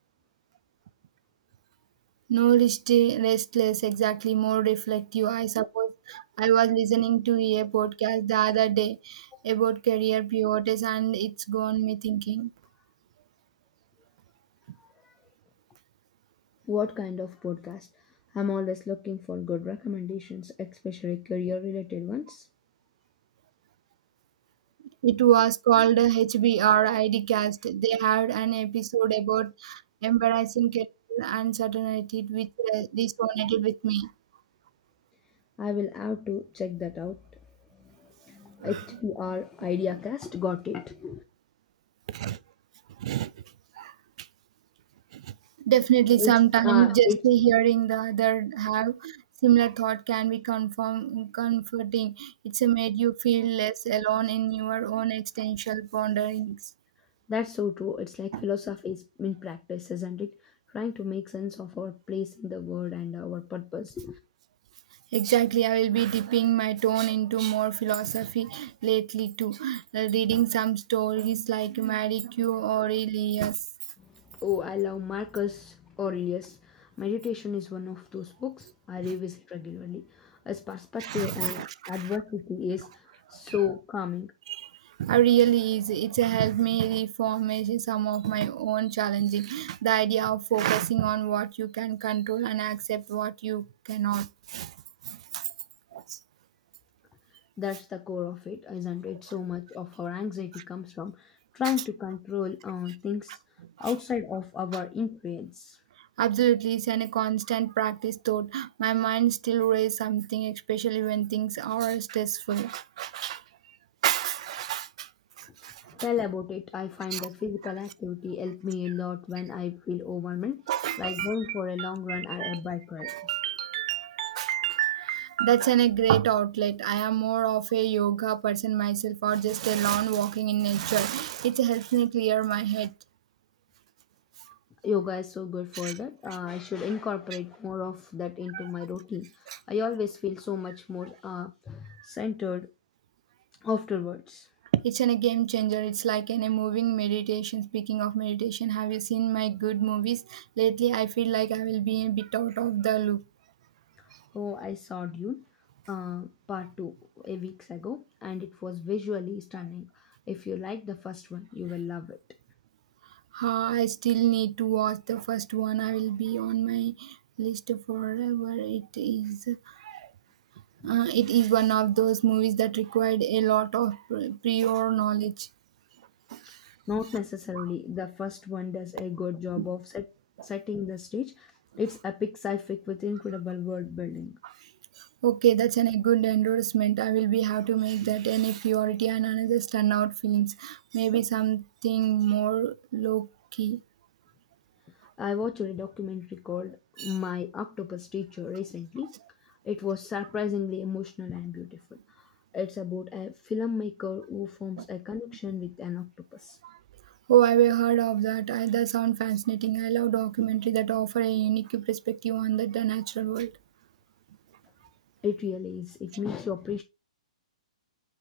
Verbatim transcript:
No resti- restless, exactly, more reflective, I suppose. I was listening to a podcast the other day about career pivots and it's gone me thinking. What kind of podcast? I'm always looking for good recommendations, especially career related ones. It was called H B R IDcast. They had an episode about embarrassing career uncertainty which uh, resonated with me. I will have to check that out. H P R IdeaCast got it. Definitely, It's uh, sometimes just it's hearing the other have similar thought can be confirm, comforting. It's made you feel less alone in your own existential ponderings. That's so true. It's like philosophy is in practice, isn't it? Trying to make sense of our place in the world and our purpose. Exactly, I will be dipping my tone into more philosophy lately too, uh, reading some stories like Marie Curie or Elias. Oh, I love Marcus Aurelius. Meditation is one of those books I revisit regularly. His perspective on adversity is so calming. I really is. It's helped me reform some of my own challenging. The idea of focusing on what you can control and accept what you cannot. That's the core of it, isn't it? So much of our anxiety comes from trying to control uh, things outside of our influence. Absolutely, it's an, a constant practice thought. My mind still raise something, especially when things are stressful. Tell about it. I find that physical activity help me a lot when I feel overwhelmed, like going for a long run or a bike ride. That's an, a great outlet. I am more of a yoga person myself, or just alone walking in nature. It helps me clear my head. Yoga is so good for that. Uh, I should incorporate more of that into my routine. I always feel so much more uh, centered afterwards. It's an, a game changer. It's like an, a moving meditation. Speaking of meditation, have you seen my good movies lately? I feel like I will be a bit out of the loop. Oh, I saw Dune uh, part two a weeks ago, and it was visually stunning. If you like the first one, you will love it. Ha, I still need to watch the first one. I will be on my list forever. It is, uh, it is one of those movies that required a lot of pre- prior knowledge. Not necessarily. The first one does a good job of set, setting the stage. It's epic sci-fi with incredible world building. Okay, that's an, a good endorsement. I will be have to make that any priority and another standout films. Maybe something more low key. I watched a documentary called My Octopus Teacher recently. It was surprisingly emotional and beautiful. It's about a filmmaker who forms a connection with an octopus. Oh, I've heard of that. I, that sound fascinating. I love documentary that offer a unique perspective on the, the natural world. It really is. It makes you appreciate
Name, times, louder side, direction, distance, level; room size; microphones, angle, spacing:
voice 1, 2.3-12.5 25.0-34.1 38.6-38.8 42.1-42.4 43.0-43.3 43.8-44.3 45.1-56.6 58.3-58.4 65.1-73.6 81.0-82.0 83.5-83.6 84.5-84.7 85.0-94.7 95.0-95.5 95.9-96.2 103.8-103.9 106.2-113.4 114.0-115.1 115.4-115.9 117.1-117.3 120.7-122.6 123.0-132.9 135.8-135.9 138.5-138.6 139.5-139.6 144.7-153.2 163.3-170.1 170.8-175.5 176.3-176.6 177.6-177.7 179.6-179.7 185.0-193.8 197.0-197.1 206.6-206.8 207.3-213.5, right 12 dB, 55° right, 0.4 m, -26 dB
voice 2, 16.7-22.5 35.6-37.2 37.7-38.0 38.2-41.2 46.2-47.2 57.3-64.2 72.7-72.9 74.1-84.3 97.6-103.4 103.8-105.8 115.9-123.1 134.8-142.7 143.6-144.5 154.0-154.1 154.3-155.4 155.9-157.0 157.2-162.2 170.8-170.9 176.9-180.1 180.4-184.3 195.0-199.1 199.4-201.8 202.1-206.6 215.2-216.8, left 7 dB, 15° left, 0.4 m, -33 dB
7.7 x 3.2 x 3.9 m
hypercardioid pair, 130°, 4 cm